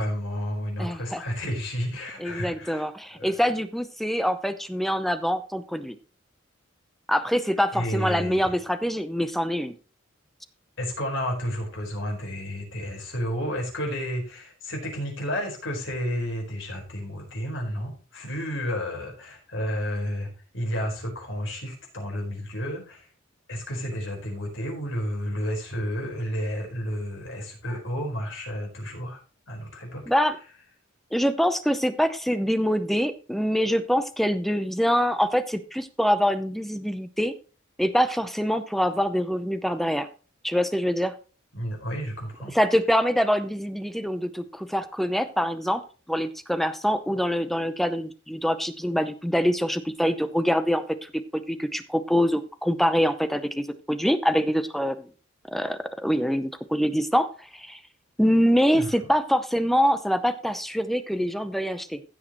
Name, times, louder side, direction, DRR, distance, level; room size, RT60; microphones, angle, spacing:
voice 1, 0.0-2.9 3.2-3.4 7.7-8.5 10.8-23.1 23.5-29.2 29.5-30.0 41.5-42.5 58.7-58.9, equal, 65° left, 0 dB, 4.4 m, -31 dB
voice 2, 0.8-1.2 2.2-5.9 7.1-9.7 30.1-30.4 31.1-37.3 37.8-40.1 40.4-41.1 42.5-45.8 46.1-55.1 55.5-57.8 58.2-62.0, equal, ahead, 10 dB, 0.6 m, -25 dB
16.0 x 6.4 x 3.0 m, 0.35 s
head